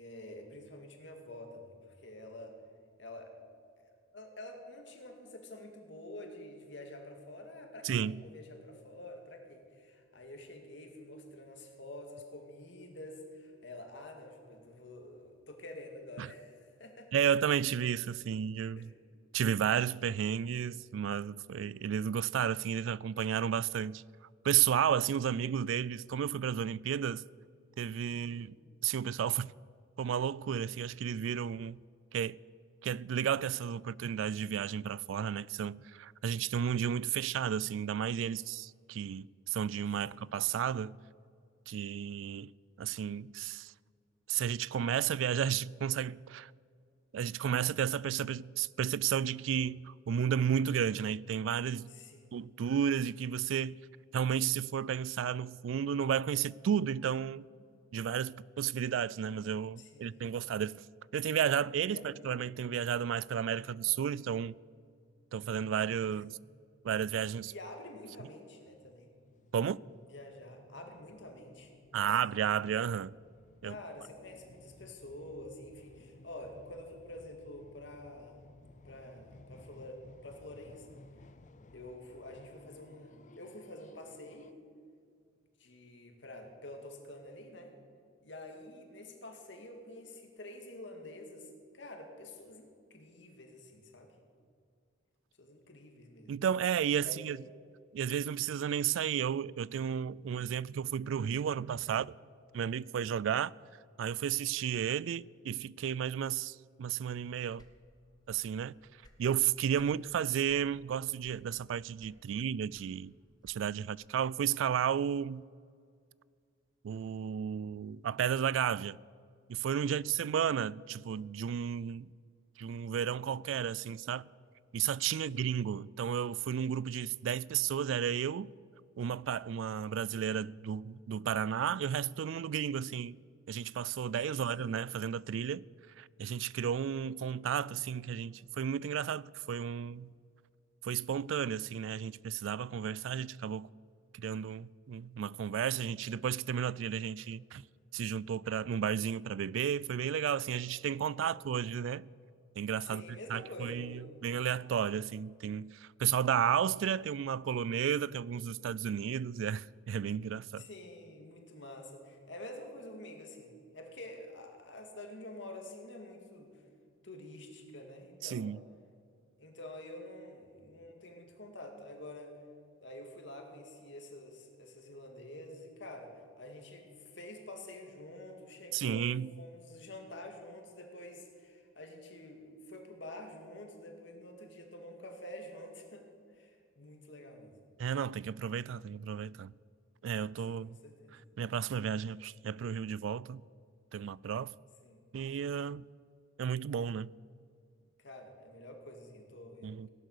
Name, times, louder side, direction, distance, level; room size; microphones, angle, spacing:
voice 1, 0.0-2.6 3.0-3.3 3.8-17.1 18.8-18.9 28.1-28.5 40.0-40.3 51.9-52.4 59.8-60.5 61.9-62.1 66.2-66.4 67.5-69.1 70.1-72.1 73.6-78.4 78.8-81.0 81.7-84.5 85.6-87.7 88.2-94.1 95.4-96.3 97.0-97.5 109.8-110.0 119.8-120.2 125.1-125.4 134.2-134.7 151.1-151.4 152.9-154.1 160.6-166.5 167.0-168.6 169.4-172.4 172.8-179.1 179.4-186.1 186.3-187.5 190.3-191.2 194.8-195.0 198.0-199.7, left 1 dB, 70° left, 2.2 m, -48 dB
voice 2, 7.8-8.2 16.2-16.3 17.1-18.9 19.3-24.0 24.4-27.2 27.8-28.5 28.8-29.5 30.0-31.8 32.1-32.4 32.8-40.9 41.7-42.5 42.8-43.7 44.3-46.5 47.1-51.9 52.3-53.8 54.1-57.4 57.9-60.8 61.1-64.6 65.3-66.4 66.8-67.5 69.5-69.8 71.9-73.1 73.6-73.8 96.3-97.4 97.9-102.1 102.5-103.5 104.0-107.6 108.3-108.7 109.2-113.1 113.4-115.4 116.8-119.0 119.5-122.1 122.6-124.2 124.7-128.5 129.0-133.2 133.5-135.6 136.0-140.1 140.8-143.7 144.1-147.6 147.9-152.1 152.6-160.7 168.2-168.6 178.7-179.3 187.8-189.5 190.0-190.8 191.4-193.4 193.9-194.5 195.1-195.9 196.4-197.1 199.6-199.9, right 8 dB, 90° right, 0.3 m, -33 dB
sound 1, 68.7-84.5, left 2 dB, 40° left, 0.6 m, -58 dB
sound 2, 107.5-108.6 108.9-110.0 110.5-110.7 111.2-111.7 112.0-113.9, left 1 dB, 20° left, 1.4 m, -61 dB
17.0 x 11.5 x 6.6 m
head